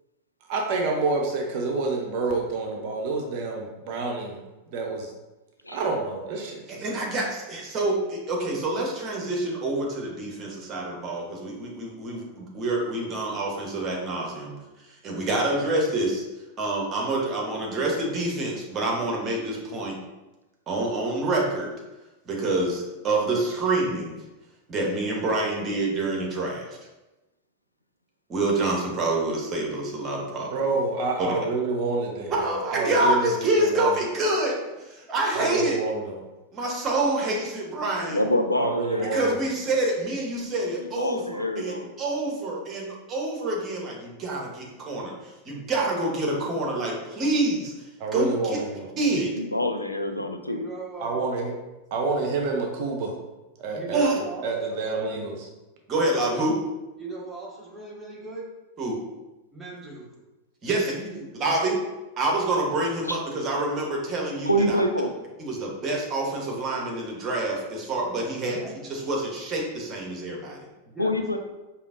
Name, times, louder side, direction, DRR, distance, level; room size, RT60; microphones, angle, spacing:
voice 1, 0.5-4.4 4.7-5.1 5.7-6.8 30.5-34.0 35.3-36.2 38.5-39.4 48.0-48.9 51.0-51.5 51.9-53.2 53.6-55.4, right 3 dB, 45° right, 1 dB, 0.6 m, -28 dB
voice 2, 6.7-14.5 14.8-16.2 16.6-20.0 20.7-21.7 22.2-24.1 24.7-26.8 28.3-30.5 31.2-31.5 32.3-35.8 36.5-38.2 39.1-48.6 49.0-49.3 53.9-54.1 55.9-56.6 58.8-59.0 60.6-61.0 61.4-61.8 62.2-64.8 65.4-68.6 68.9-70.6, right 2 dB, 30° right, -1 dB, 1.0 m, -27 dB
voice 3, 38.1-39.3 41.0-41.9 49.4-50.6 63.0-63.2 64.5-65.1 71.0-71.4, equal, 85° left, 5 dB, 0.3 m, -26 dB
voice 4, 50.2-51.3 53.7-55.3 57.0-58.4 59.5-60.1 60.7-61.4 68.4-68.7 70.8-71.2, right 2 dB, ahead, -6 dB, 1.1 m, -39 dB
5.0 x 2.7 x 2.5 m, 1.0 s
figure-of-eight pair, 90°, 0 cm